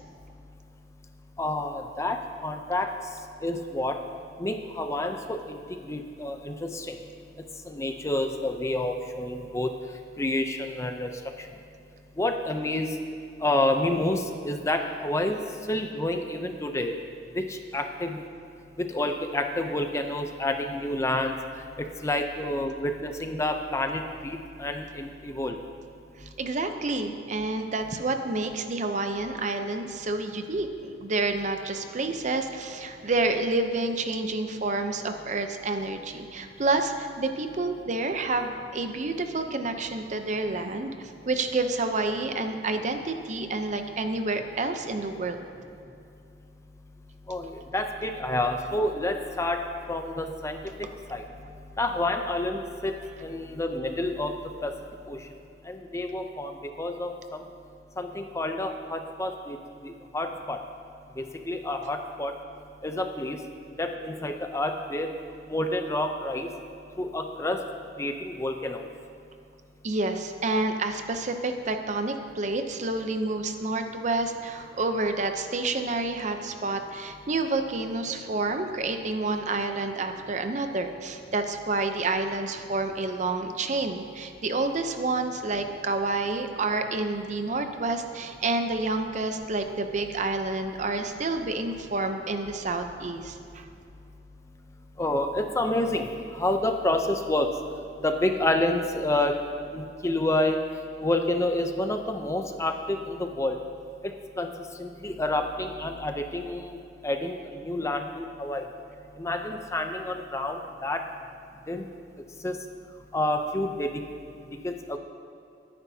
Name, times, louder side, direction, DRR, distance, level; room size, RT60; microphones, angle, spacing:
voice 1, 1.4-3.0 3.4-4.0 4.4-7.0 7.7-9.7 10.2-11.1 12.2-13.0 13.4-15.4 15.7-16.9 17.3-18.2 18.8-21.4 21.8-25.6 47.3-51.2 51.8-52.9 53.2-54.7 55.1-55.2 55.7-56.5 56.8-57.4 58.0-59.6 59.8-60.6 61.2-62.3 62.8-63.4 63.8-65.1 65.5-66.5 67.0-67.6 68.0-68.8 95.0-96.1 96.3-97.6 98.0-99.4 99.7-100.6 101.0-103.6 104.4-104.5 104.8-108.7 109.2-111.0 111.7-111.9 112.4-112.6 113.1-114.0 114.6-115.0, left 1 dB, 15° left, 5 dB, 0.5 m, -29 dB
voice 2, 26.2-40.9 41.3-45.4 69.8-93.7, right 2 dB, 40° right, 6 dB, 0.6 m, -29 dB
19.0 x 9.7 x 2.8 m, 2.6 s
head